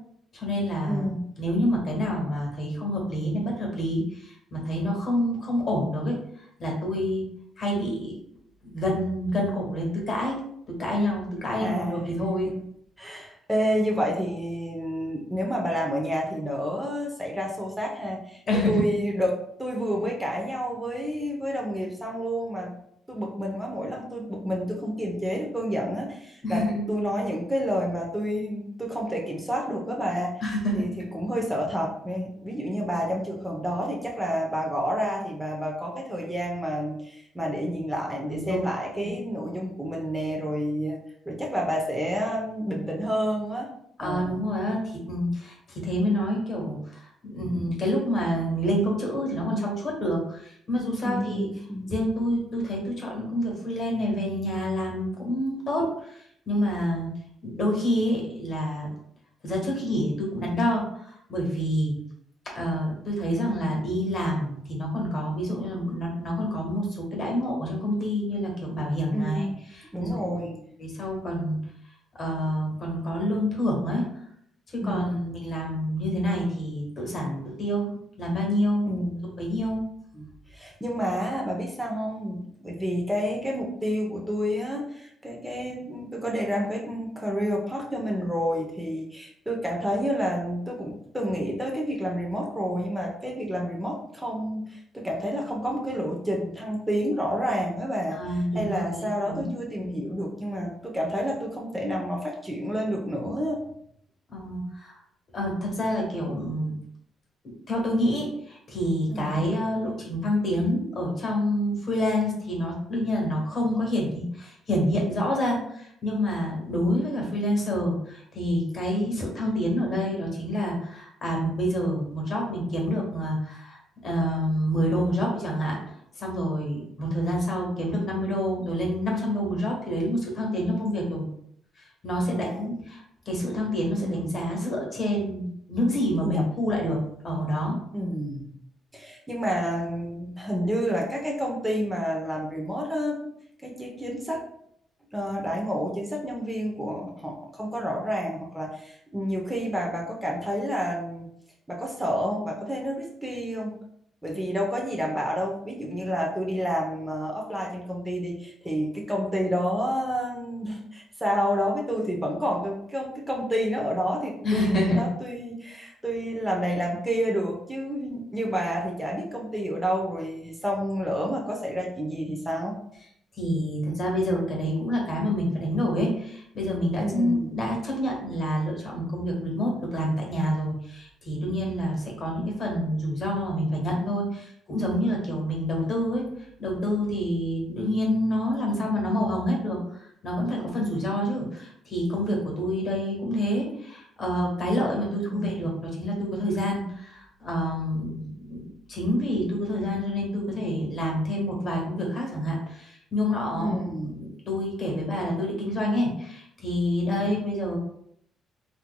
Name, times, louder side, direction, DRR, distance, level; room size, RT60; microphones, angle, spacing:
voice 1, 0.3-1.1 1.4-6.2 6.6-7.3 7.6-8.2 8.6-10.4 10.8-12.5 18.5-18.8 26.4-26.8 30.4-30.9 38.3-38.6 38.9-39.1 44.0-51.5 51.9-57.1 57.4-58.9 59.4-61.9 62.5-69.4 69.7-71.6 72.2-74.0 74.7-79.0 79.4-79.8 98.2-99.5 104.3-105.0 105.3-106.7 107.7-125.8 126.2-131.3 132.0-133.0 133.3-137.0 137.2-137.8 164.4-165.0 173.4-186.3 186.6-207.8, equal, 50° left, -1 dB, 1.4 m, -27 dB
voice 2, 0.9-1.3 11.6-12.1 13.0-22.7 23.1-30.3 30.7-41.0 41.3-43.7 44.0-44.4 51.0-51.9 69.1-69.6 69.9-70.5 74.8-75.3 78.9-79.3 80.1-98.2 98.5-103.6 109.1-109.5 132.2-132.7 134.0-134.4 136.2-136.4 137.9-138.5 138.9-143.2 143.6-144.5 145.1-151.3 151.7-153.8 154.2-172.8 177.0-177.6 195.3-195.9 203.6-204.2 207.1-207.3, equal, 10° right, -1 dB, 0.7 m, -29 dB
4.3 x 2.8 x 2.2 m, 0.70 s
cardioid pair, 90°, 0 cm